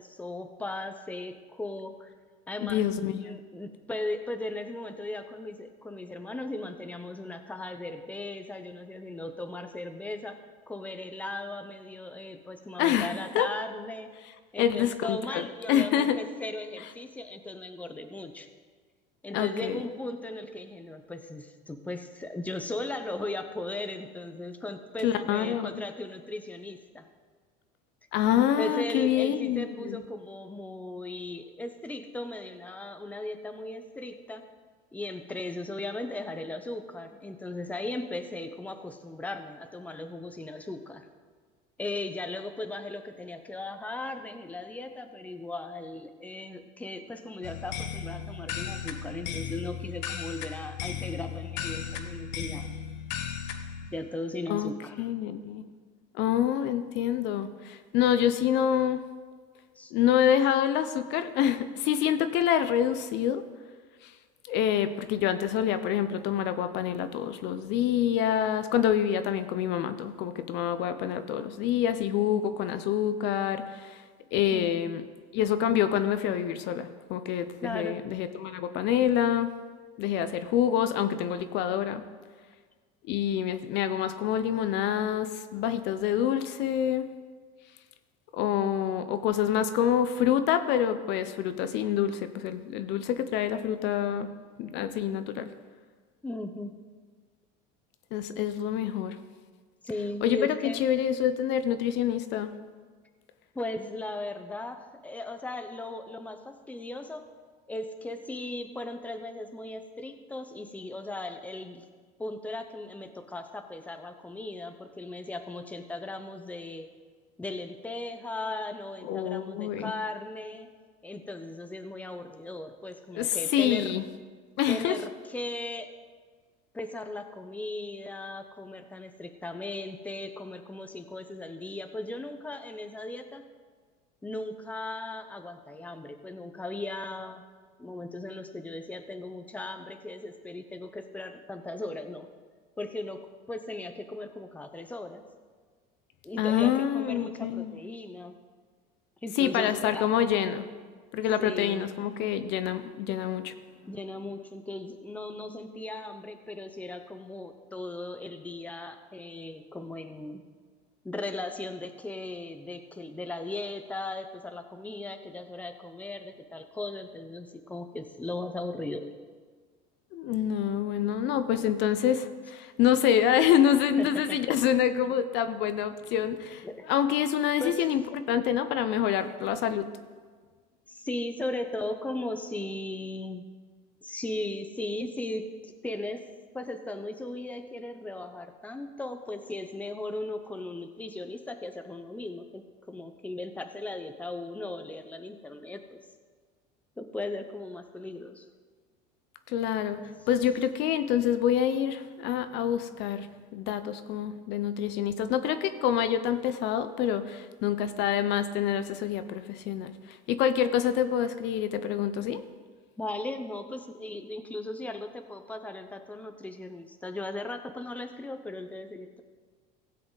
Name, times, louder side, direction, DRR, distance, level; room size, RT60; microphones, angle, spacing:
voice 1, 0.0-2.1 2.5-2.8 3.1-10.4 10.7-14.1 14.5-18.5 19.2-27.1 28.6-34.4 34.9-41.1 41.8-52.7 53.9-55.1 59.8-59.9 74.5-74.9 77.6-78.0 96.2-96.8 99.8-100.8 103.5-107.2 107.7-111.8 112.2-116.9 117.4-120.7 121.0-123.9 124.7-125.9 126.7-133.4 134.2-137.4 137.8-142.3 142.8-145.2 146.2-148.3 149.2-150.1 151.4-151.9 153.9-160.4 161.0-169.1 174.0-174.4 176.6-176.9 177.6-177.9 180.9-183.5 184.0-186.2 186.5-192.6 192.9-196.0 197.0-198.4 213.0-219.2, left 2 dB, 5° left, 7 dB, 0.7 m, -37 dB
voice 2, 2.6-3.4 12.8-13.5 14.6-16.2 19.3-19.8 25.0-25.8 28.1-30.0 54.5-54.7 55.0-55.6 56.1-59.0 59.9-63.4 64.0-64.1 64.5-74.0 74.3-75.0 75.3-79.5 80.0-82.0 83.1-87.1 88.3-94.3 94.6-95.5 98.1-99.2 100.2-102.5 119.0-119.9 123.1-124.0 124.6-125.0 146.4-147.8 149.4-150.6 151.1-153.5 170.1-179.9 199.5-200.0 200.3-203.3 203.5-212.4, left 10 dB, 55° left, 10 dB, 0.6 m, -27 dB
sound 1, 47.4-53.9, left 8 dB, 85° left, 1.0 m, -36 dB
16.0 x 7.7 x 3.9 m, 1.5 s
supercardioid pair, 120°, 21 cm